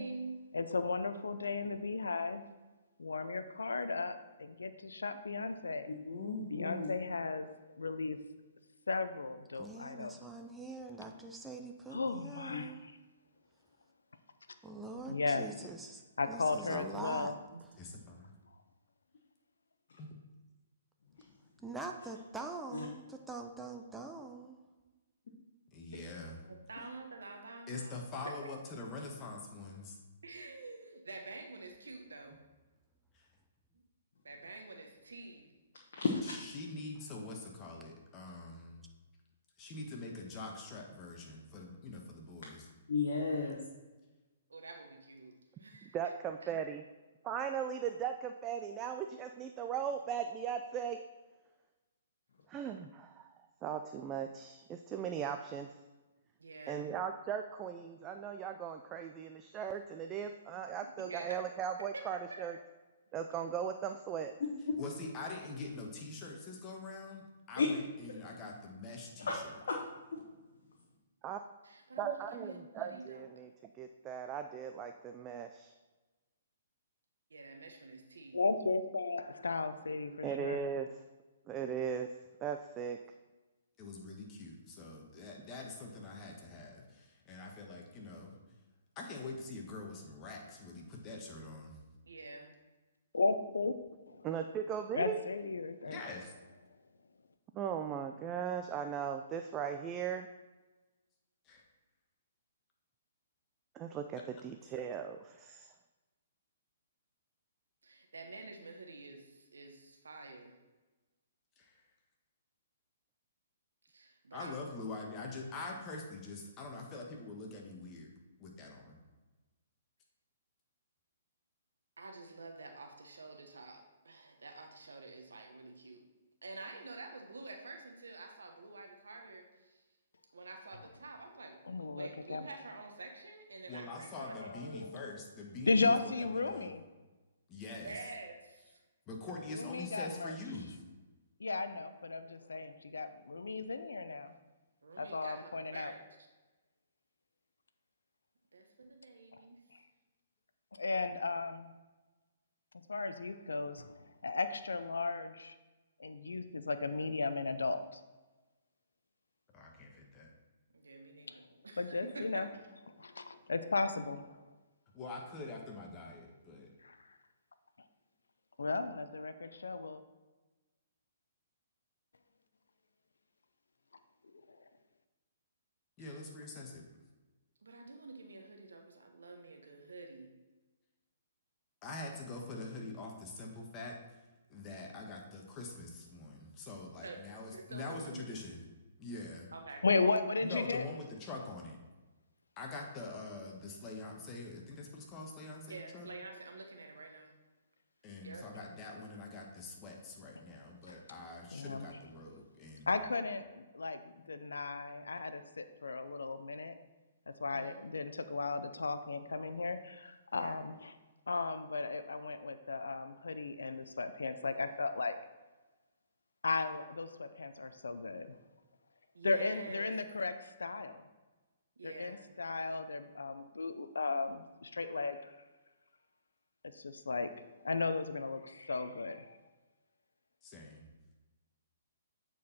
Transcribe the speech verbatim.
It's a wonderful day in the Beehive. Warm your card up and get to shop Beyonce. Mm-hmm. Beyonce has released several dope yeah, items. That's why I'm here. And Doctor Sadie put oh, me on. Lord yes. Jesus. I this called her a lot. It's a Not the thong. The thong, thong, thong. Yeah. It's the follow-up to the Renaissance ones. That bang one is cute, though. That bang one is tea. She needs to, what's to call it? Um, she needs to make a jock strap version for the, you know, for the boys. Yes. Oh, that would be cute. Duck confetti. Finally, the duck confetti. Now we just need the roll back, Beyonce. It's all too much. It's too many options. Yeah. And y'all shirt queens, I know y'all going crazy in the shirts and it is. Uh, I still got hella Cowboy Carter shirts that's gonna go with them sweats. Well, see, I didn't get no t-shirts this go around. I went and I got the mesh t-shirt. I, I, I, mean, I did need to get that. I did like the mesh. Yeah, mesh one is tea. That's just style city. It is. It is. That's sick. It was really cute. So that that is something I had to have. And I feel like, you know, I can't wait to see a girl with some racks really put that shirt on. Yeah. Let's go big. Yes. Oh my gosh. I know. This right here. Let's look at the details. That management hoodie is is fire. I love Blue Ivy. I just, I personally just, I don't know. I feel like people would look at me weird with that on. I just love that off the shoulder top. That off the shoulder is like really cute. And I didn't know that was blue at first until I saw Blue Ivy Carter. When I saw the top, I was like, oh, wait, Blue has her own section? And then well, I, I saw the beanie first. The beanie. Did y'all see Rumi? Yes. yes. But Courtney, it's only says for you. Yeah, I know, but I'm just saying, she got Rumi's in here now. Rumi That's all I pointed out. That's for the babies. And um, as far as youth goes, an extra large in youth is like a medium in adult. Oh, I can't fit that. Yeah, me neither. But just, you know, it's possible. Well, I could after my diet, but. Well, as the records show, we'll. Yeah, let's reassess it. But I do want to give me a hoodie though, because I love me a good hoodie. I had to go for the hoodie off the simple fact that I got the Christmas one. So like the, now it's the, now it's a tradition. Yeah. Okay. Wait, what? What did no, you get? No, the one with the truck on it. I got the uh, the Slayance. I think that's what it's called, Slayance yeah, truck. Yeah, I'm looking at it right now. And yeah. so I got that one, and I got the sweats right now. But I should have got the robe. And I couldn't. Like deny, I had to sit for a little minute. That's why it then took a while to talk and come in here. Um, um, but I, I went with the um, hoodie and the sweatpants. Like I felt like I those sweatpants are so good. They're yes. in they're in the correct style. They're yes. in style. They're um, boot um, straight leg. It's just like I know those are gonna look so good. Same.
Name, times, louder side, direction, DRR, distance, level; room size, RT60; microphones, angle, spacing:
voice 1, 0.0-0.4 17.5-17.6 26.4-28.0 30.2-32.4 34.2-35.5 44.5-46.1 46.4-46.5 56.4-56.9 58.0-58.1 61.0-61.4 61.9-62.6 71.6-73.3 77.3-78.4 92.0-92.5 107.8-110.6 113.8-114.8 122.0-126.0 126.4-129.8 130.3-134.5 137.8-138.8 144.8-146.0 148.5-149.6 160.7-162.4 176.0-176.5 177.6-180.3 187.0-187.2 187.5-188.2 189.5-189.8 195.7-197.3 198.2-198.5 207.5-207.8 210.3-210.6 219.1-220.0 221.8-222.2, right 3 dB, 80° right, 3 dB, 1.1 m, -48 dB
voice 2, 0.5-2.4 3.0-5.9 6.5-7.5 7.8-8.2 8.9-10.1 11.9-12.7 15.1-15.4 16.2-17.3 78.3-80.6 93.1-93.7 94.1-94.3 94.9-96.0 131.7-132.5 134.3-135.0 135.7-136.8 139.5-140.3 141.4-144.3 145.0-145.9 150.8-151.7 152.9-155.5 156.0-158.0 161.3-161.4 161.8-162.5 163.0-164.5 166.8-167.0 168.6-170.0 189.8-190.8 200.9-201.0 201.5-201.9 202.9-206.8 207.4-210.9 211.3-215.2 216.4-218.3 219.2-221.0 221.8-225.3 226.7-229.4, left 3 dB, 85° left, 10 dB, 0.5 m, -35 dB
voice 3, 6.0-6.9 12.5-12.6 22.7-22.8 36.0-36.3 42.9-43.6 67.6-67.7 69.2-69.3 69.7-69.8, left 4 dB, 70° left, -1 dB, 1.0 m, -33 dB
voice 4, 9.5-12.8 14.6-17.3 21.6-24.6, right 3 dB, 5° right, 3 dB, 0.7 m, -44 dB
voice 5, 17.8-18.4 20.0-20.1 25.7-26.4 27.7-30.0 33.1-33.3 36.2-38.8 39.6-42.7 64.8-69.6 83.8-88.3 88.9-91.8 95.8-96.3 101.4-101.6 111.6-111.8 114.3-118.1 118.4-119.0 133.7-136.7 137.5-138.0 139.1-140.8 159.5-160.3 164.9-166.7 176.0-176.8 181.8-184.0 184.5-188.6 189.0-189.5 190.4-191.8 192.6-196.1 198.0-202.9 230.4-230.9, left 3 dB, 25° left, 0 dB, 1.4 m, -45 dB
voice 6, 45.8-46.8 47.2-51.0 52.5-53.3 53.6-55.7 56.7-62.6 63.1-64.3 71.2-71.4 72.0-73.5 73.8-75.7 80.2-80.9 81.5-82.1 82.4-83.0 94.2-95.3 97.5-100.3 103.7-105.7, right 8 dB, 25° right, 6 dB, 0.4 m, -38 dB
8.2 x 4.5 x 4.2 m, 1.2 s
hypercardioid pair, 135°, 0 cm